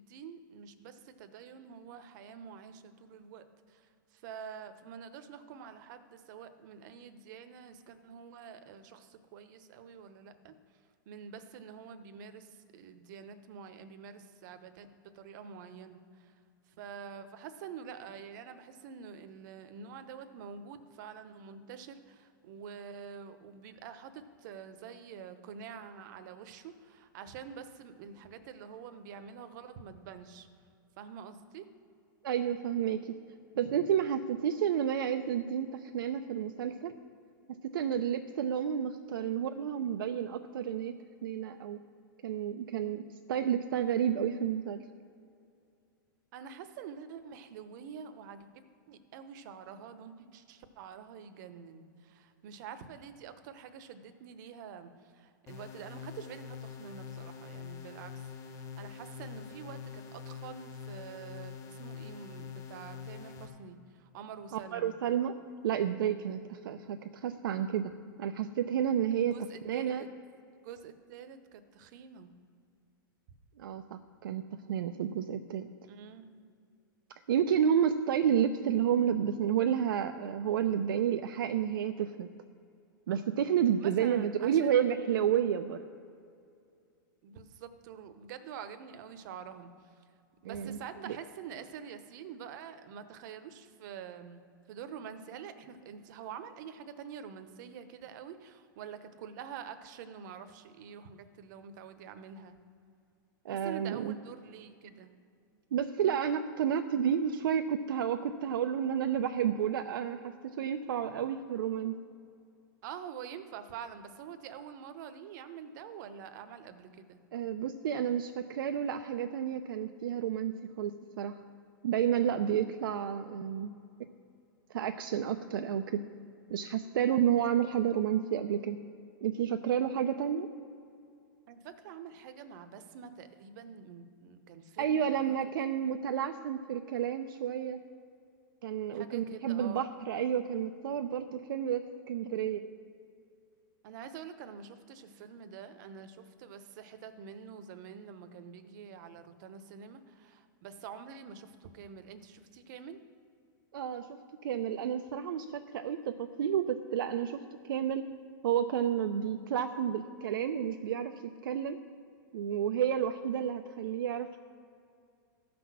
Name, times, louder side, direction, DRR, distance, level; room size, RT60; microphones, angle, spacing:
voice 1, 0.0-10.5 11.1-16.3 16.8-30.5 31.0-31.7 46.3-64.9 69.1-70.1 70.6-72.3 75.8-76.3 83.8-84.8 87.2-90.0 90.4-94.4 94.7-102.6 103.5-105.1 112.8-117.2 131.5-135.7 138.9-139.8 143.8-153.0, right 7 dB, 55° right, 10 dB, 1.0 m, -47 dB
voice 2, 32.2-33.1 33.6-36.9 37.5-40.9 41.2-41.8 42.2-44.8 64.5-65.3 65.6-67.9 68.2-69.3 69.6-70.0 73.6-74.4 74.7-75.7 77.3-82.3 83.1-85.8 90.4-90.8 103.4-104.1 105.7-112.0 117.3-120.9 121.2-121.4 121.8-123.7 124.7-126.0 126.5-128.8 129.2-130.5 134.8-137.8 138.6-142.6 153.7-154.1 154.4-157.4 157.6-158.0 158.4-161.8 162.3-164.3, right 9 dB, 75° right, 7 dB, 0.6 m, -30 dB
sound 1, 55.5-63.5, left 6 dB, 25° left, 1.5 m, -45 dB
14.5 x 6.1 x 6.2 m, 2.4 s
hypercardioid pair, 125°, 12 cm